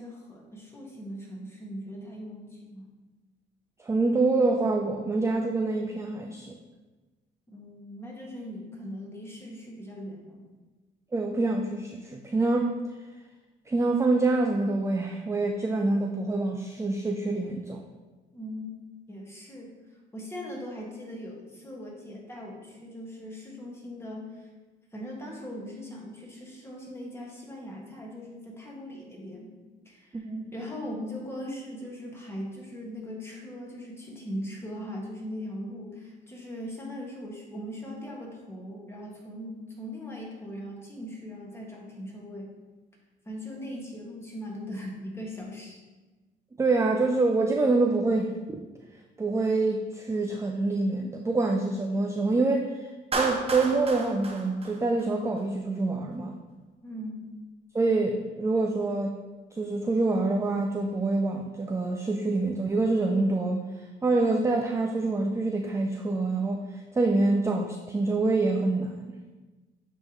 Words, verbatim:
是很舒心的城市，你觉得它拥挤吗？成都的话，我们家住的那一片还行。嗯，那就是你可能离市区比较远了。对，我不想去市区。平常平常放假什么的，我也我也基本上都不会往市市区里面走。嗯，也是，我现在都还记得有一次我姐带我去，就是市中心的，反正当时我们是想去吃市中心的一家西班牙菜，就是在太古里那边。然后我们就光是就是排就是那个车就是去停车哈，就是那条路就是相当于是我需我们需要掉个头，然后从从另外一头然后进去，然后再找停车位，反正就那一节路起码都等了一个小时。对呀，就是我基本上都不会不会去城里面的，不管是什么时候，因为周周末的话，我们可能就带着小狗一起出去玩儿嘛。嗯。所以如果说就是出去玩儿的话，就不会往这个市区里面走。一个是人多，二一个是带它出去玩儿就必须得开车，然后在里面找停车位也很难。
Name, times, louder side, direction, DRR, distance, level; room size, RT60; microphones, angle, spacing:
voice 1, 0.0-2.9 7.5-10.4 18.3-18.7 19.1-19.7 20.1-24.5 24.9-29.5 29.8-30.3 30.5-42.5 43.2-45.8 56.8-57.3, equal, 15° left, -2 dB, 1.6 m, -40 dB
voice 2, 3.8-6.5 11.1-12.8 13.7-17.8 30.1-30.4 46.6-48.6 49.2-52.9 53.1-56.4 57.7-59.1 59.6-63.6 64.0-66.6 66.9-69.1, right 3 dB, 15° right, 3 dB, 0.4 m, -26 dB
Clapping, 53.1-55.4, right 3 dB, 30° right, 1.0 m, -32 dB
8.6 x 3.6 x 3.0 m, 1.2 s
cardioid pair, 90°, 20 cm